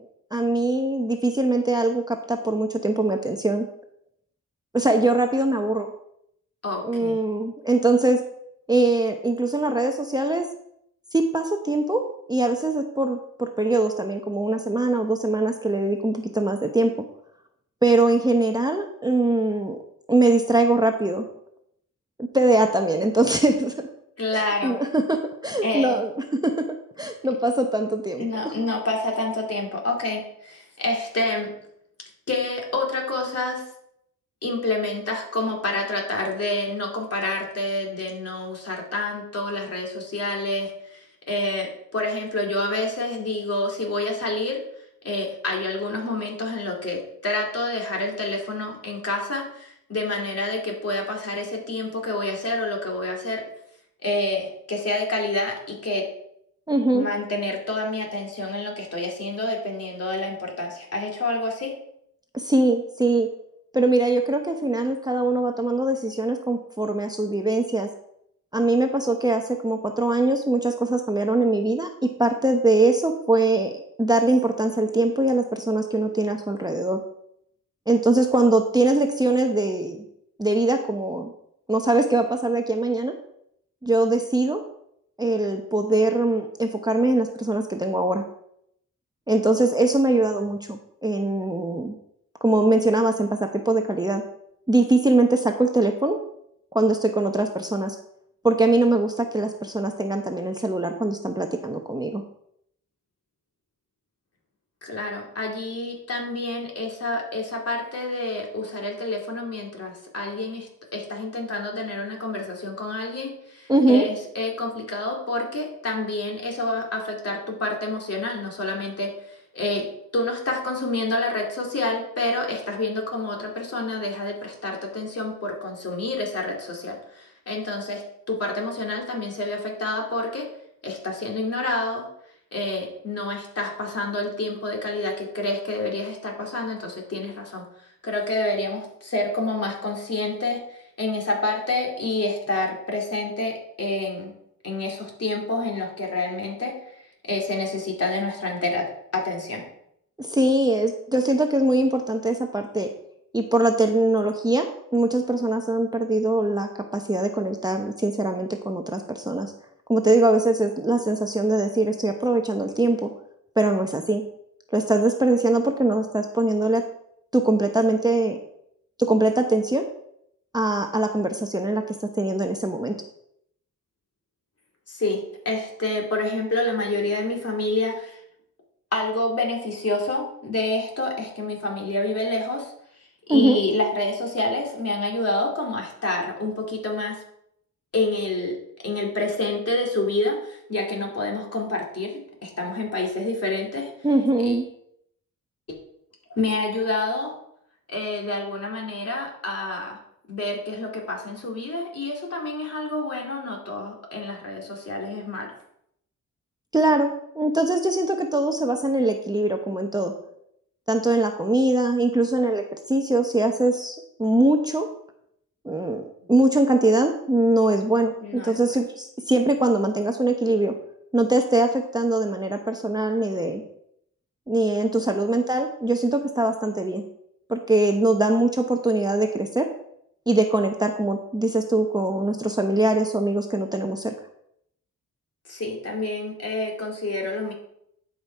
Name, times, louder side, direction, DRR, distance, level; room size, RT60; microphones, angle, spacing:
voice 1, 0.3-3.7 4.7-5.9 6.8-8.2 8.7-10.4 11.1-12.0 12.3-16.9 17.8-19.8 20.1-21.2 22.2-23.7 24.3-26.5 27.0-28.5 56.7-57.1 62.3-63.3 63.7-67.9 68.5-73.7 74.0-77.0 77.9-80.0 80.4-81.3 81.7-83.1 83.8-84.6 85.2-88.2 89.3-91.9 92.4-94.2 94.7-96.2 96.7-98.0 98.4-102.2 113.7-114.1 150.2-152.9 153.3-159.5 159.9-163.1 163.6-164.2 164.7-166.8 167.3-168.4 169.0-169.8 170.5-172.9 183.3-183.6 194.0-194.6 206.7-210.1 210.9-214.9 215.6-220.7 221.1-223.6 224.5-227.0 227.5-229.7 230.3-234.1, right 2 dB, 10° right, 4 dB, 0.8 m, -22 dB
voice 2, 6.6-7.2 24.2-24.8 25.6-26.0 28.2-31.5 32.3-33.6 34.4-44.6 45.0-53.4 54.0-56.1 56.9-61.7 104.8-119.9 120.1-130.5 130.8-132.1 132.5-137.6 138.0-144.3 144.6-146.8 147.3-149.6 174.9-178.2 178.9-182.7 183.3-187.2 187.9-188.6 188.8-192.1 192.4-193.9 194.4-194.6 195.7-195.8 196.4-197.3 197.9-200.0 200.3-205.5 218.2-218.7 235.5-237.5, left 2 dB, 50° left, 0 dB, 2.7 m, -28 dB
11.0 x 5.2 x 4.6 m, 0.72 s
cardioid pair, 85°, 32 cm